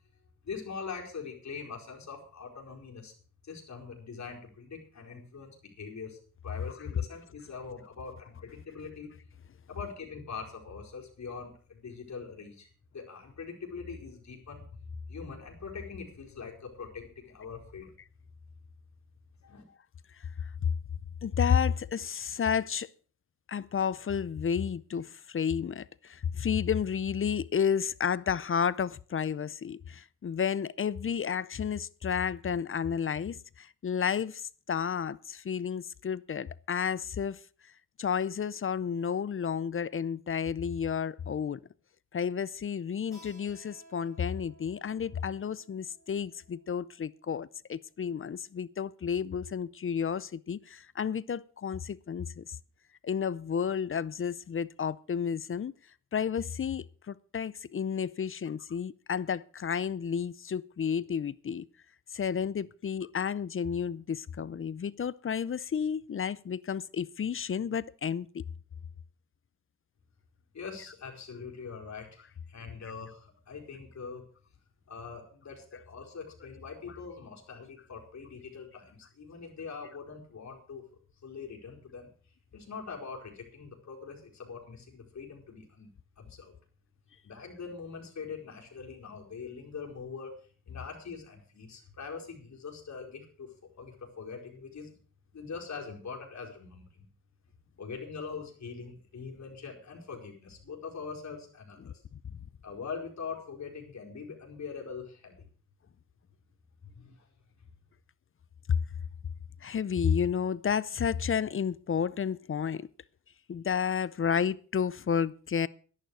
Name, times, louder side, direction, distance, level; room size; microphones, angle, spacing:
voice 1, 0.4-3.1 3.4-6.2 6.4-9.1 9.7-12.7 12.9-17.9 19.4-19.6 70.5-74.2 74.9-80.8 81.2-82.1 82.5-85.9 86.2-86.5 87.2-90.3 90.6-95.0 95.3-97.1 97.8-101.9 102.6-105.5 106.8-107.2, left 5 dB, 60° left, 4.7 m, -43 dB
voice 2, 21.2-22.9 23.5-37.4 38.0-41.6 42.1-52.6 53.0-55.7 56.1-61.7 62.1-68.4 101.8-101.9 102.2-102.4 108.7-108.8 109.6-112.9 113.5-115.7, left 7 dB, 40° left, 0.6 m, -31 dB
Keyboard (musical), 43.1-48.4, right 1 dB, 10° left, 7.6 m, -59 dB
12.0 x 11.0 x 6.3 m
wide cardioid pair, 140°, 32 cm